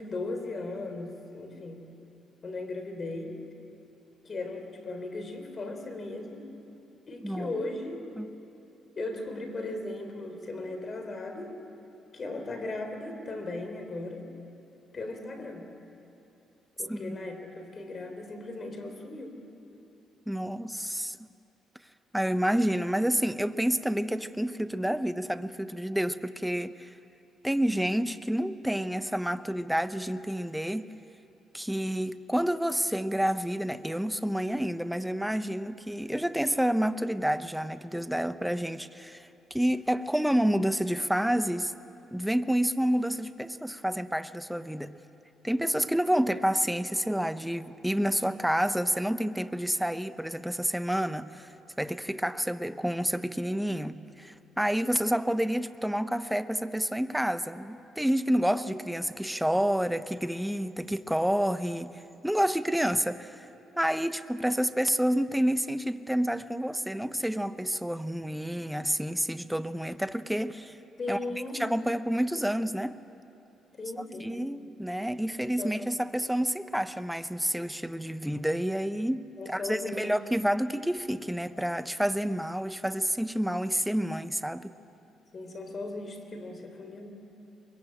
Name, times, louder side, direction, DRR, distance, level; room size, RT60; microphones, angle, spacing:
voice 1, 0.0-1.8 2.4-3.4 4.2-6.5 7.1-8.0 9.0-11.5 12.1-14.3 14.9-15.7 16.8-19.4 71.0-71.6 73.8-74.6 75.4-75.8 79.4-80.1 85.3-87.1, left 2 dB, 40° left, 6 dB, 3.8 m, -37 dB
voice 2, 7.2-7.5 8.2-8.3 16.9-17.2 20.3-21.2 22.1-26.9 27.4-30.9 31.5-41.7 42.1-44.9 45.4-51.5 51.8-63.4 63.8-70.8 71.1-73.0 74.2-84.7, equal, 5° right, 12 dB, 0.8 m, -29 dB
23.0 x 22.0 x 8.9 m, 2.9 s
cardioid pair, 90°, 0 cm